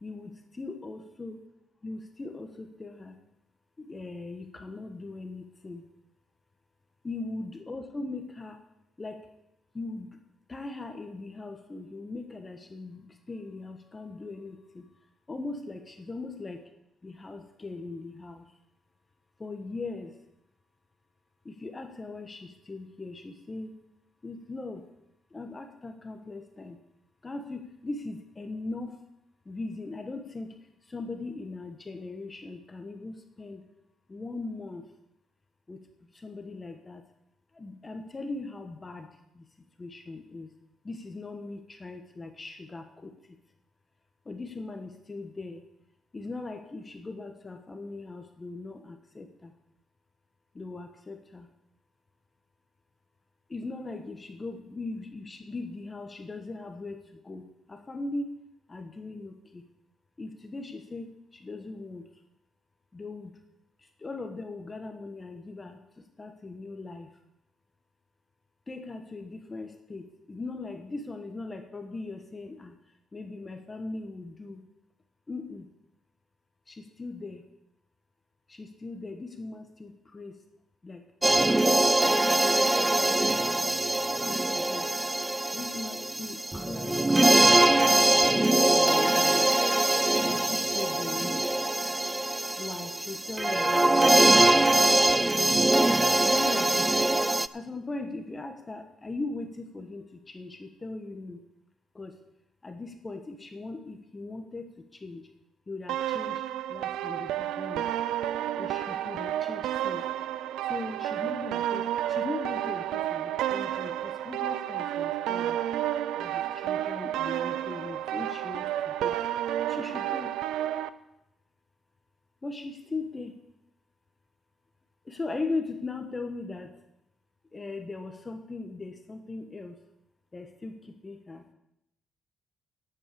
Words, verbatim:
you would still also you would still also tell her, uh, you cannot do anything. He would also make her, like, he would tie her in the house, so he would make her that she will stay in the house, she can't do anything. Almost like she's almost like the house girl in the house. For years, if you ask her why she's still here, she'll say, it's love. I've asked her countless times. Can't you? This is enough reason. I don't think somebody in our generation can even spend one month with somebody like that. I'm telling you how bad the situation is. This is not me trying to like sugarcoat it. But this woman is still there. It's not like if she go back to her family house, they will not accept her. They will accept her. It's not like if she go if, if she leave the house, she doesn't have where to go. Her family are doing okay. If today she say she doesn't want, they would all of them will gather money and give her to start a new life, take her to a different state. It's not like this one is not like probably you're saying, ah, maybe my family will do. Mm-mm. She's still there. She's still there. This woman still prays like this woman still like she's tell at some point, if you ask her, are you waiting for him to change? She'll tell you no. Because at this point, if she want if he wanted to change, he would have changed right from the beginning. Or she could have changed soon. So she's not gonna she's not going to because of the children, because how much times she was telling the children are okay with. So she wants to go. She should go. But she's still there. So are you going to now tell me that uh, there was something, there's something else that's still keeping her?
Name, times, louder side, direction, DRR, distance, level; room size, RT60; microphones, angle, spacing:
voice 1, 0.0-1.4 1.8-3.2 3.8-5.9 7.0-8.6 9.0-9.3 9.7-10.2 10.5-14.8 15.3-16.6 17.0-18.4 19.4-20.1 21.4-23.8 24.2-24.8 25.3-26.8 27.2-29.0 29.4-30.6 30.8-33.6 34.1-34.8 35.7-35.8 36.1-37.0 37.5-39.1 39.3-39.5 39.8-40.5 40.8-43.1 44.2-45.6 46.1-49.5 50.5-51.5 53.5-58.4 58.7-59.6 60.2-62.1 62.9-63.4 63.8-67.1 68.7-72.7 73.1-74.6 75.3-75.7 76.7-77.4 78.5-80.4 80.8-81.0 81.5-83.6 84.2-84.9 85.5-89.6 90.2-91.5 92.6-94.8 96.2-101.4 101.9-102.1 102.6-105.3 105.7-106.4 106.7-107.9 108.5-110.0 110.6-115.6 116.2-119.2 119.7-120.3 122.4-123.3 125.0-126.7 127.5-129.8 130.3-131.4, left 3 dB, 25° left, 6 dB, 1.4 m, -39 dB
sound 1, 81.2-97.5, right 2 dB, 15° right, 0.4 m, -23 dB
sound 2, 105.9-120.9, right 12 dB, 90° right, 0.5 m, -31 dB
11.0 x 8.6 x 6.9 m, 0.83 s
cardioid pair, 90°, 0 cm